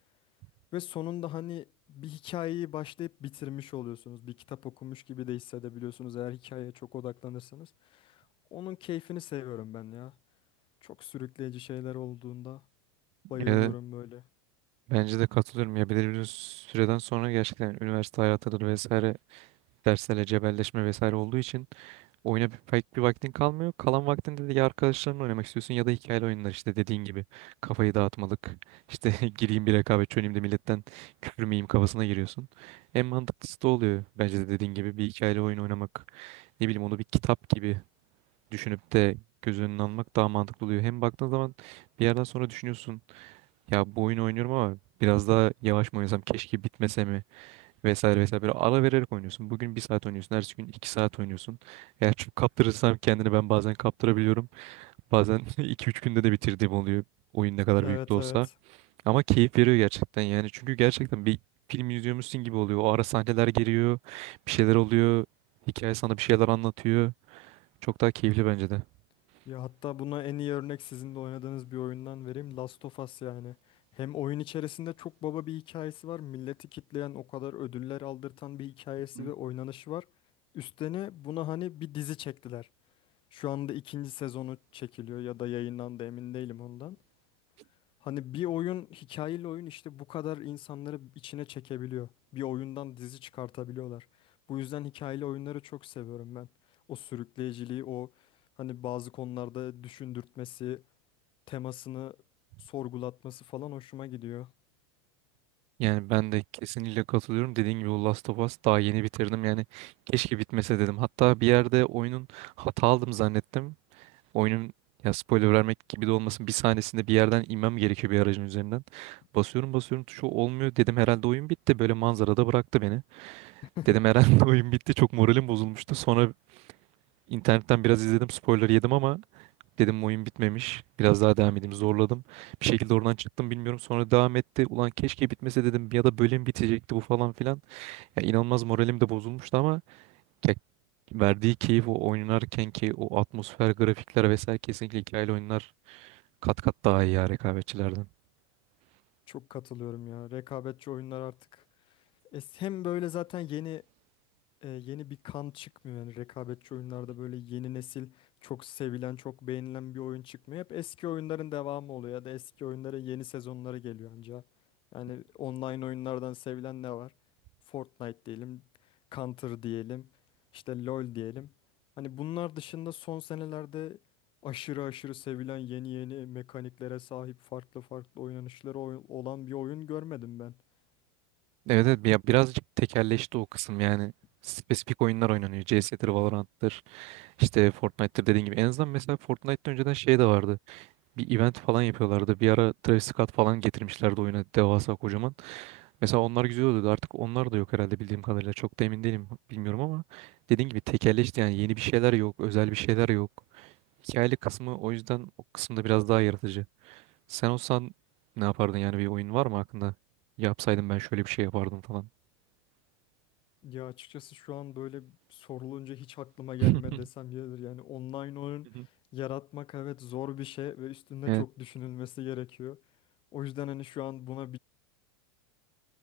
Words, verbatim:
Ve sonunda hani bir hikayeyi başlayıp bitirmiş oluyorsunuz. Bir kitap okumuş gibi de hissedebiliyorsunuz eğer hikayeye çok odaklanırsanız. Onun keyfini seviyorum ben ya. Çok sürükleyici şeyler olduğunda Ya bayılıyorum böyle. bence de katılıyorum ya. Belirli bir süreden sonra gerçekten üniversite hayatıdır vesaire, derslerle cebelleşme vesaire olduğu için oyuna bir, pek bir vaktin kalmıyor. Kalan vaktinde de ya arkadaşlarınla oynamak istiyorsun ya da hikayeli oyunlar, işte dediğin gibi kafayı dağıtmalık. İşte gireyim bir rekabet çöneyim de milletten küfür miyim kafasına giriyorsun. En mantıklısı da oluyor bence de dediğin gibi bir hikayeli oyun oynamak. Ne bileyim, onu bir kitap gibi düşünüp de göz önüne almak daha mantıklı oluyor. Hem baktığın zaman bir yerden sonra düşünüyorsun, ya bu oyunu oynuyorum ama biraz daha yavaş mı oynasam, keşke bitmese mi vesaire vesaire, böyle ara vererek oynuyorsun. Bugün bir saat oynuyorsun, ertesi gün iki saat oynuyorsun. Eğer çok kaptırırsam kendini, ben bazen kaptırabiliyorum. Bazen iki üç günde de bitirdiğim oluyor, oyun ne kadar büyük de Evet, olsa. evet. Ama keyif veriyor gerçekten yani, çünkü gerçekten bir film izliyormuşsun gibi oluyor. O ara sahneler geliyor, bir şeyler oluyor, hikaye sana bir şeyler anlatıyor. Çok daha keyifli bence de. Ya hatta buna en iyi örnek sizin de oynadığınız bir oyundan vereyim. Last of Us yani. Hem oyun içerisinde çok baba bir hikayesi var. Milleti kitleyen, o kadar ödüller aldırtan bir hikayesi ve oynanışı var. Üstüne buna hani bir dizi çektiler. Şu anda ikinci sezonu çekiliyor ya da yayınlandı, emin değilim ondan. Hani bir oyun, hikayeli oyun işte bu kadar insanları içine çekebiliyor. Bir oyundan dizi çıkartabiliyorlar. Bu yüzden hikayeli oyunları çok seviyorum ben. O sürükleyiciliği, o hani bazı konularda düşündürtmesi, temasını sorgulatması falan hoşuma gidiyor. Yani ben de kesinlikle katılıyorum. Dediğin gibi o Last of Us daha yeni bitirdim. Yani keşke bitmese dedim. Hatta bir yerde oyunun hata aldım zannettim. Oyunun, ya spoiler vermek gibi de olmasın, bir sahnesinde bir yerden inmem gerekiyor bir aracın üzerinden. Basıyorum basıyorum tuşu olmuyor. Dedim herhalde oyun bitti. Böyle manzarada bıraktı beni. Dedim herhalde oyun bitti. Çok moralim bozulmuştu. Sonra internetten biraz izledim. Spoiler yedim ama dedim oyun bitmemiş. Biraz daha devam edeyim. Zorladım. Bir şekilde oradan çıktım, bilmiyorum. Sonra devam etti. Ulan keşke bitmese dedim. Ya da böyle mi bitecekti bu falan filan. Ya inanılmaz moralim de bozulmuştu ama ya verdiği keyif, o oynarken ki o atmosfer, grafikler vesaire, kesinlikle hikayeli oyunlar kat kat daha iyi ya rekabetçilerden. Çok katılıyorum ya. Rekabetçi oyunlar artık es- hem böyle zaten yeni e, yeni bir kan çıkmıyor. Yani rekabetçi oyunlarda böyle yeni nesil çok sevilen, çok beğenilen bir oyun çıkmıyor. Hep eski oyunların devamı oluyor ya da eski oyunlara yeni sezonları geliyor anca. Yani online oyunlardan sevilen ne var? Fortnite diyelim, Counter diyelim, işte LoL diyelim. Hani bunlar dışında son senelerde aşırı aşırı sevilen yeni yeni mekaniklere sahip farklı farklı oynanışları oy- olan bir oyun görmedim ben. Evet, evet, ya birazcık tekelleşti o kısım yani. Spesifik oyunlar oynanıyor. C S'dir, Valorant'tır, işte Fortnite'tır dediğin gibi. En azından mesela Fortnite'da önceden şey de vardı. Bir event falan yapıyorlardı. Bir ara Travis Scott falan getirmişlerdi oyuna, devasa kocaman. Mesela onlar güzel oluyordu. Artık onlar da yok herhalde bildiğim kadarıyla. Çok da emin değilim, bilmiyorum ama dediğin gibi tekelleşti yani, yeni bir şeyler yok, özel bir şeyler yok. Hikayeli kısmı o yüzden o kısımda biraz daha yaratıcı. Sen olsan ne yapardın yani, bir oyun var mı aklında? Yapsaydım ben şöyle bir şey yapardım falan. Ya açıkçası şu an böyle sorulunca hiç aklıma gelme desem yeridir. Yani online oyun yaratmak evet zor bir şey ve üstünde Evet. çok düşünülmesi gerekiyor. O yüzden hani şu an buna bir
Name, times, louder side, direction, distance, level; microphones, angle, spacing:
voice 1, 0.7-8.2 8.5-10.1 10.8-12.6 13.3-14.2 57.8-58.4 69.4-80.1 80.5-82.7 83.3-87.0 88.0-94.1 94.5-96.5 96.9-98.1 98.6-100.8 101.5-102.2 102.6-104.5 123.8-123.9 149.3-151.6 152.3-153.8 154.6-164.4 164.9-167.1 167.7-168.6 169.1-170.1 170.5-171.5 172.0-174.0 174.4-180.6 213.6-218.8 219.1-222.8 223.3-224.6, left 14 dB, 40° left, 1.5 m, -38 dB
voice 2, 14.9-19.4 19.8-28.6 28.9-35.9 36.1-37.8 38.5-43.4 43.7-57.0 57.3-58.5 59.0-61.4 61.7-65.2 65.7-67.5 67.8-68.8 79.2-79.3 105.8-113.7 114.3-114.7 115.0-123.5 123.9-126.3 127.3-129.5 129.8-139.8 140.4-140.5 141.1-146.1 146.4-148.0 181.7-184.1 184.4-190.9 191.2-203.3 203.6-203.7 204.0-207.0 207.3-207.9 208.4-209.9 210.4-212.1 216.6-216.8 218.8-218.9 221.3-221.4, right 23 dB, 50° right, 1.2 m, -27 dB
hypercardioid pair, 110°, 14 cm